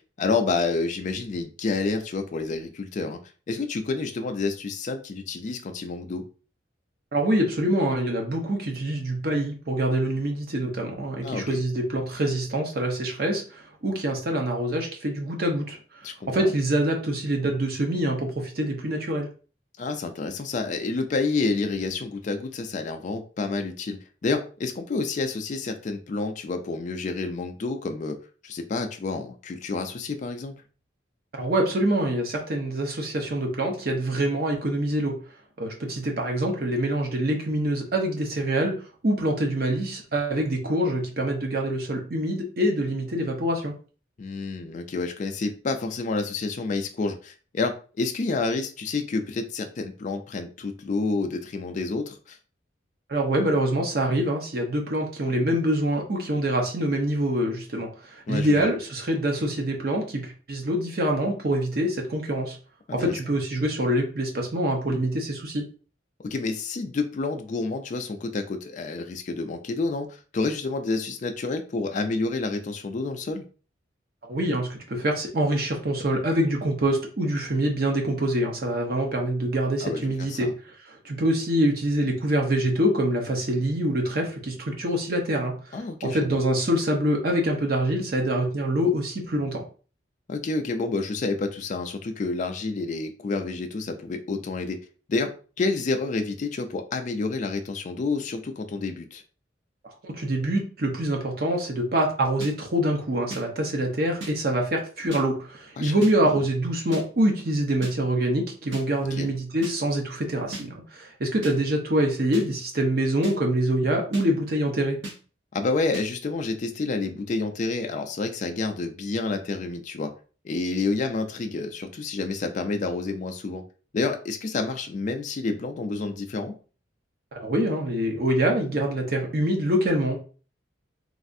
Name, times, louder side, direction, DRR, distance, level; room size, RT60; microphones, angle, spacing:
voice 1, 0.2-3.2 3.5-6.3 11.2-11.6 16.0-16.5 19.8-24.0 24.2-28.2 28.4-30.5 44.2-47.7 48.0-52.4 58.3-58.7 63.0-63.2 66.2-73.4 79.8-80.5 85.7-86.4 90.3-94.8 95.1-95.3 95.6-99.2 105.8-106.4 109.1-109.3 115.5-120.1 120.4-123.6 123.9-126.5, left 3 dB, 40° left, 5 dB, 0.3 m, -29 dB
voice 2, 7.1-15.8 16.3-19.3 31.4-35.2 35.6-38.7 39.0-43.7 53.1-62.6 62.9-65.6 74.3-80.5 81.0-89.6 100.0-115.0 127.4-130.2, right 1 dB, 55° right, 2 dB, 0.7 m, -25 dB
sound 1, 102.4-102.5 103.3-103.4 104.2-104.3 105.1-105.2 106.0-106.1 106.9-107.0 107.8-107.9 108.7-108.8 109.6-109.7 110.5-110.6 111.4-111.5 112.3-112.4 113.2-113.4 114.1-114.3 115.0-115.2 115.9-116.1, right 1 dB, 80° right, 1.1 m, -35 dB
3.3 x 2.4 x 2.6 m, 0.37 s
head